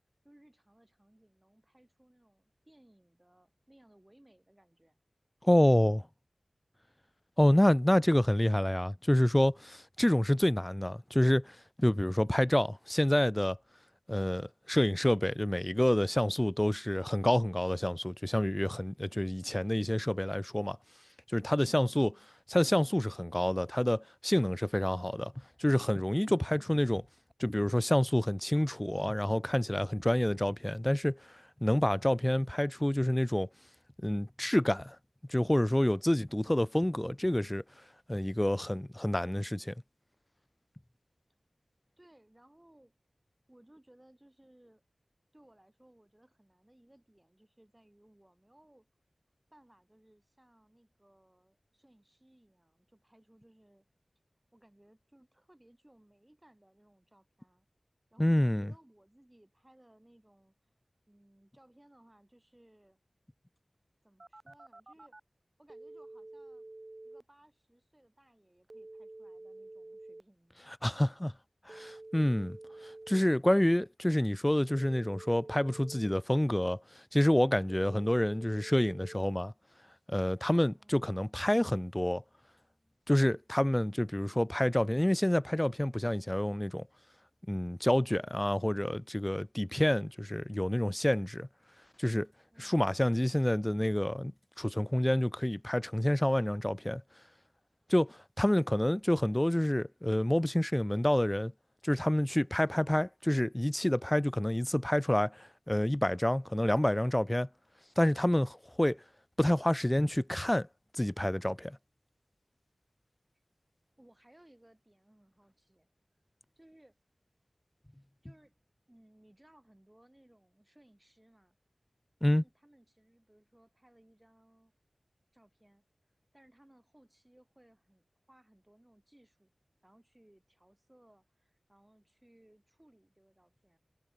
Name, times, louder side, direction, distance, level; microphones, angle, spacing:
voice 1, 0.2-5.0 21.6-22.3 42.0-43.0 43.5-44.8 45.3-48.9 49.5-53.9 54.5-57.7 58.1-60.5 61.1-63.0 64.0-65.2 65.6-66.6 67.0-70.6 80.8-81.3 92.5-93.0 114.0-115.9 116.6-117.0 118.2-118.6 118.9-121.6 122.2-124.7 125.3-129.5 129.8-133.8, right 1 dB, 20° right, 7.5 m, -63 dB
voice 2, 5.4-6.0 7.4-13.6 14.1-20.8 21.3-22.1 22.5-25.3 25.6-27.0 27.4-31.2 31.6-33.5 34.0-35.0 35.3-37.6 38.1-39.7 58.2-58.7 70.8-71.3 71.7-72.6 72.8-76.8 77.1-79.5 80.1-82.2 83.1-86.9 87.5-91.5 92.0-92.3 92.6-94.3 94.6-97.0 97.9-101.5 101.8-107.5 108.0-109.0 109.4-110.7 110.9-111.8 122.2-122.4, left 1 dB, 15° left, 0.3 m, -28 dB
Telephone, 64.2-65.2 65.7-67.2 68.7-70.2 71.7-73.2 74.7-76.2 77.7-79.2, right 2 dB, 50° right, 2.7 m, -49 dB
wide cardioid pair, 40°, 0 cm